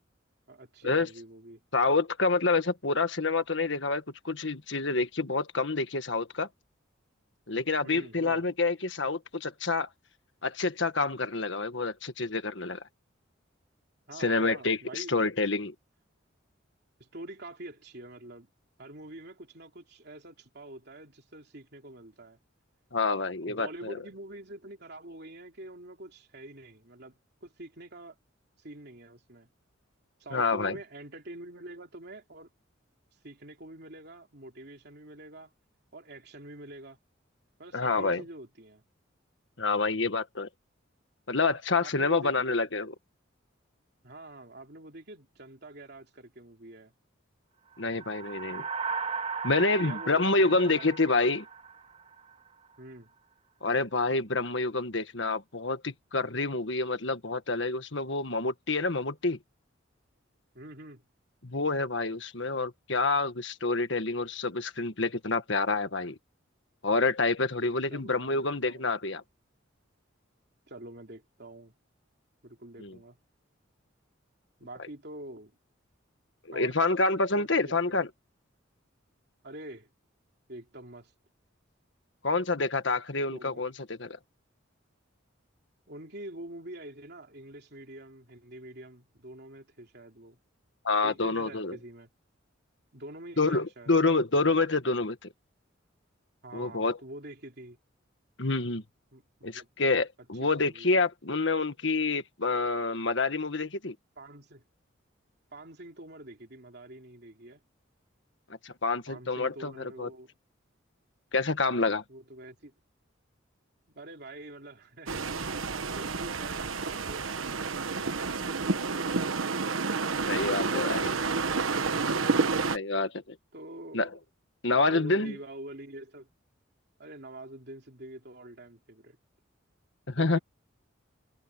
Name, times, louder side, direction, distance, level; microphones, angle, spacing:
voice 1, 0.5-1.6 7.8-8.5 14.1-15.1 17.0-18.5 18.8-22.4 23.4-28.2 28.6-29.5 30.2-32.5 33.2-35.5 35.9-37.0 37.6-38.8 41.8-42.5 44.0-46.9 49.6-50.9 51.3-51.4 52.8-53.1 60.5-61.0 67.9-68.9 70.7-71.7 72.4-73.2 74.6-75.5 76.5-76.8 77.3-78.0 79.4-79.9 80.5-81.1 83.3-83.6 85.9-90.4 91.0-92.1 92.9-94.2 96.4-97.8 99.1-99.7 100.4-100.9 104.2-104.6 105.5-107.6 109.1-110.3 112.1-112.7 113.9-115.5 115.9-119.7 123.5-124.1 124.7-126.3 127.0-129.2 130.2-130.4, right 1 dB, 55° right, 3.3 m, -46 dB
voice 2, 1.7-6.5 7.5-9.9 10.4-12.8 14.2-15.7 22.9-23.9 30.3-30.8 37.7-38.2 39.6-40.5 41.3-43.0 47.8-48.7 49.4-51.4 53.6-59.4 61.4-66.2 66.8-69.2 72.8-73.0 76.5-78.1 82.2-84.2 90.9-91.8 93.4-95.3 96.5-97.0 98.4-98.8 99.4-104.0 108.6-110.1 111.3-112.0 120.3-121.1 122.7-123.4 123.9-124.1 124.6-125.4 130.1-130.4, left 3 dB, 65° left, 1.6 m, -28 dB
sound 1, 47.8-52.3, right 5 dB, 35° right, 2.8 m, -37 dB
sound 2, 115.1-122.8, right 4 dB, 90° right, 1.3 m, -30 dB
head